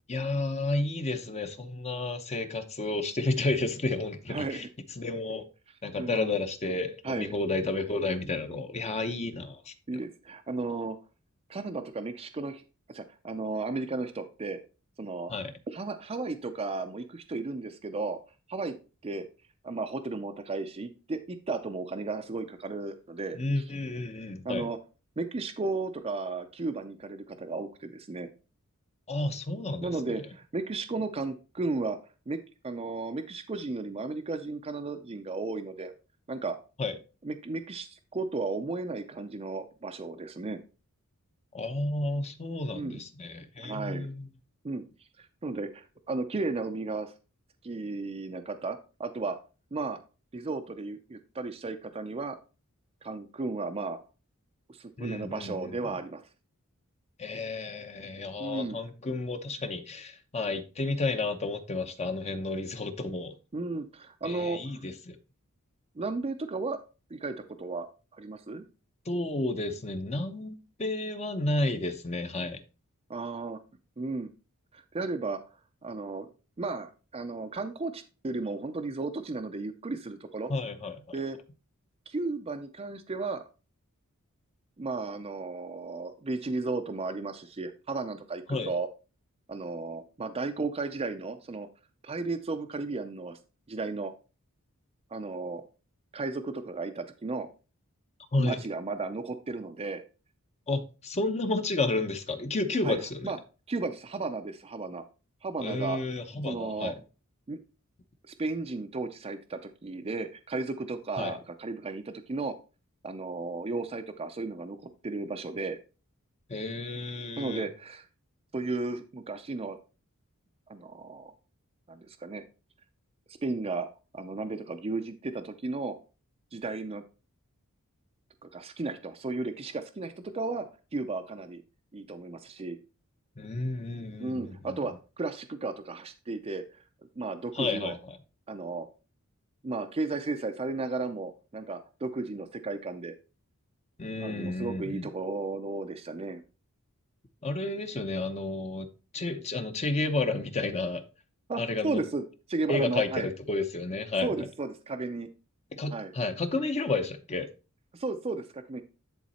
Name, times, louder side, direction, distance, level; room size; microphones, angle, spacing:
voice 1, 0.1-4.7 5.0-5.5 5.8-9.7 15.3-15.5 23.3-24.7 29.1-30.2 36.8-36.9 41.5-44.3 55.0-55.7 57.2-63.3 64.2-65.2 69.1-72.6 80.5-81.2 88.5-88.7 98.3-98.6 100.7-103.3 105.6-106.9 111.2-111.4 116.5-117.7 133.4-134.8 137.5-138.0 144.0-145.1 147.4-148.9 149.1-151.0 151.6-152.0 152.7-154.3 155.7-157.5, left 2 dB, 30° left, 0.7 m, -31 dB
voice 2, 4.3-4.7 6.0-6.4 7.0-7.3 9.9-11.0 11.5-12.6 12.9-14.6 15.0-15.3 15.7-18.2 18.5-18.8 19.0-19.2 19.6-23.7 24.4-24.8 25.2-28.3 29.8-32.0 32.3-32.4 32.6-35.9 36.3-36.6 37.2-40.6 42.7-43.0 43.6-44.1 44.6-44.8 45.2-47.1 47.6-49.4 49.7-50.0 50.3-52.4 53.0-54.0 54.7-56.2 58.4-58.8 63.5-64.8 66.0-66.8 67.1-67.9 68.2-68.6 73.1-73.6 74.0-74.3 74.7-75.4 75.8-76.3 76.6-80.5 81.1-81.4 82.1-83.4 84.8-88.9 89.5-91.7 92.0-93.4 93.7-94.1 95.1-95.6 96.1-97.5 98.4-100.0 102.8-103.4 103.7-105.1 105.4-106.0 106.4-107.0 107.5-107.6 108.3-112.5 113.0-115.8 117.4-118.1 118.5-119.8 120.7-121.3 121.9-122.4 123.4-123.9 124.1-126.0 126.5-127.0 128.5-130.6 130.9-131.6 131.9-132.8 134.2-136.8 137.2-137.9 138.5-138.9 139.6-143.1 144.2-146.4 151.5-153.3 154.2-155.3 155.9-156.1 157.9-158.8, right 3 dB, 25° right, 0.5 m, -34 dB
10.5 x 4.0 x 4.2 m
head